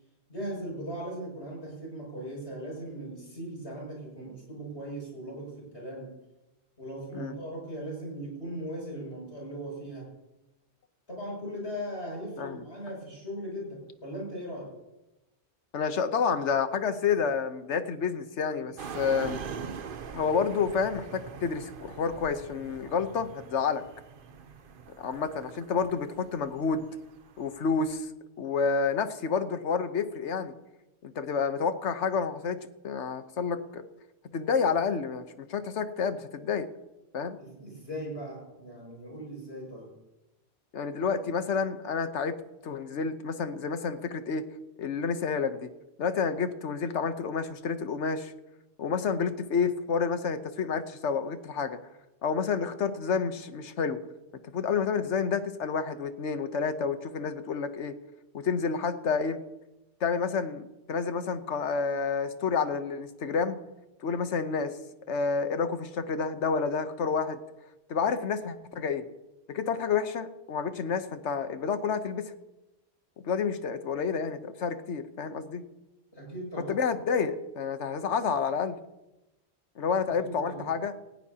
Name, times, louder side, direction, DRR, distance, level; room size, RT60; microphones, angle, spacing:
voice 1, 0.3-6.2 6.8-10.1 11.1-14.7 37.4-39.9 76.1-76.7 80.1-80.7, right 1 dB, 70° left, -3 dB, 7.2 m, -39 dB
voice 2, 15.7-19.5 20.1-23.8 25.0-26.9 27.4-28.1 28.4-30.5 31.0-33.8 34.3-36.7 37.1-37.4 40.7-42.4 42.6-44.5 44.8-45.7 46.0-48.3 48.8-51.8 52.2-54.0 54.5-58.0 58.3-59.4 60.0-63.6 64.0-64.8 65.1-67.4 67.9-69.0 69.5-72.3 73.2-75.6 76.6-78.8 79.8-80.9, left 5 dB, 85° left, 10 dB, 1.3 m, -29 dB
sound 1, 18.8-28.0, right 6 dB, 55° right, 0.9 m, -43 dB
19.0 x 16.0 x 2.9 m, 0.98 s
omnidirectional pair, 1.1 m